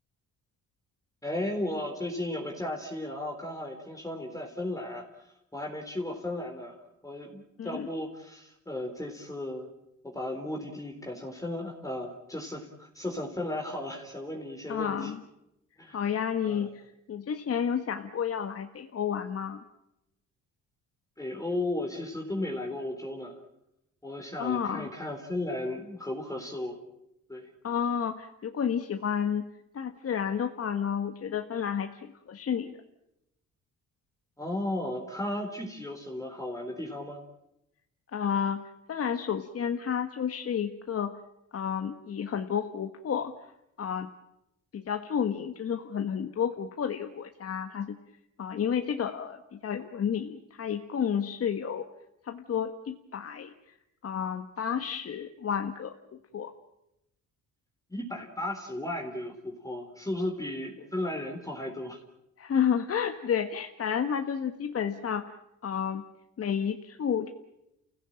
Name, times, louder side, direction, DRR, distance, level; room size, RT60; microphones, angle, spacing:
voice 1, 1.2-9.7 10.0-15.1 15.8-16.0 16.4-16.7 21.2-23.4 24.0-26.8 27.3-27.5 34.4-37.2 57.9-62.0, left 1 dB, 10° left, 2 dB, 4.0 m, -35 dB
voice 2, 14.7-15.2 15.9-19.6 24.4-24.9 27.6-29.4 29.7-32.8 38.1-41.1 41.5-43.3 43.8-44.1 44.7-48.0 48.4-51.9 52.2-53.5 54.0-55.9 56.3-56.5 62.4-65.2 65.6-66.0 66.4-67.3, left 8 dB, 50° left, 6 dB, 1.6 m, -31 dB
29.5 x 16.5 x 9.0 m, 0.85 s
cardioid pair, 90°, 30 cm